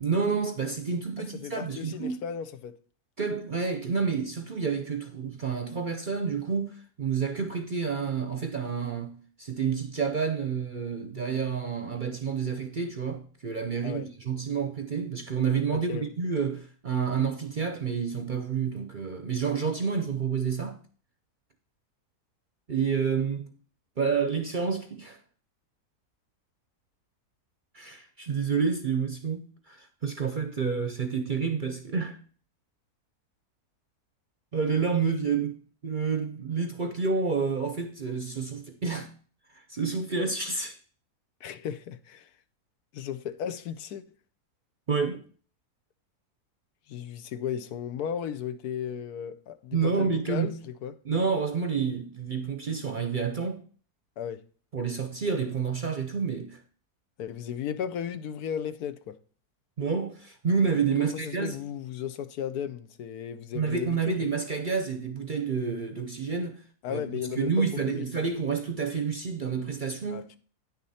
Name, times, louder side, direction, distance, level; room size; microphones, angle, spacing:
voice 1, 0.0-2.2 3.2-20.8 22.7-23.5 24.0-25.2 27.7-32.2 34.5-35.5 35.8-39.1 39.7-40.8 44.9-45.2 49.7-50.5 51.0-53.6 54.7-56.6 59.8-61.6 63.5-66.6 66.9-70.2, right 5 dB, 45° right, 0.7 m, -29 dB
voice 2, 1.2-2.7 13.8-14.1 15.7-16.1 41.4-42.3 42.9-44.0 46.9-50.9 54.2-54.4 57.2-59.2 61.0-64.3 66.8-68.0 70.1-70.4, left 8 dB, 80° left, 1.2 m, -35 dB
9.7 x 6.6 x 4.2 m
omnidirectional pair, 1.7 m